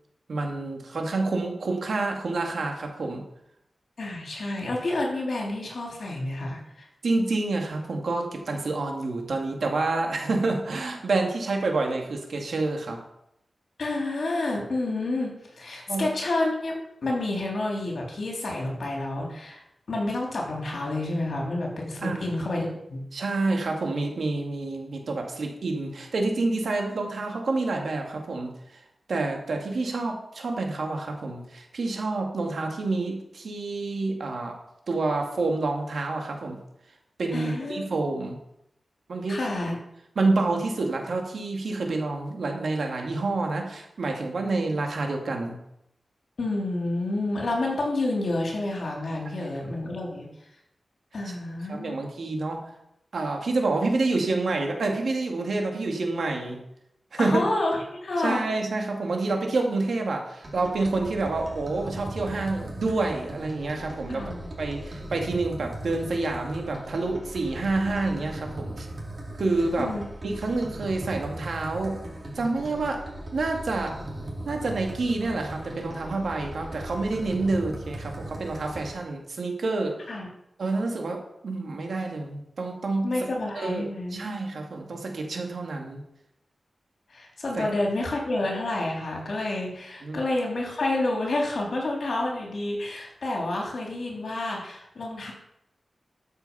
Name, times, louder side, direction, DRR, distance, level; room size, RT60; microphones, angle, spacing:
voice 1, 0.3-3.2 7.0-13.0 15.9-16.1 22.0-22.2 23.1-28.8 29.1-34.5 34.9-36.6 37.2-38.4 39.1-39.5 40.2-45.6 49.4-49.5 49.8-49.9 51.3-51.4 51.7-52.7 53.1-56.6 57.1-57.4 58.2-68.9 69.4-69.9 70.2-72.0 72.3-73.0 73.3-74.0 74.5-80.0 80.6-83.3 83.6-86.0 87.6-87.7 90.0-90.2, right 3 dB, 75° right, 2 dB, 2.4 m, -28 dB
voice 2, 4.0-6.9 13.8-19.6 19.9-23.0 37.3-37.8 39.3-39.7 46.4-50.3 51.1-52.0 57.2-58.4 64.1-64.4 69.8-70.0 80.1-80.3 83.0-84.2 87.1-95.3, left 2 dB, 65° left, -1 dB, 3.7 m, -29 dB
sound 1, 60.4-78.9, right 1 dB, 30° right, 3.3 m, -38 dB
13.0 x 6.8 x 5.6 m, 0.79 s
wide cardioid pair, 125°, 0 cm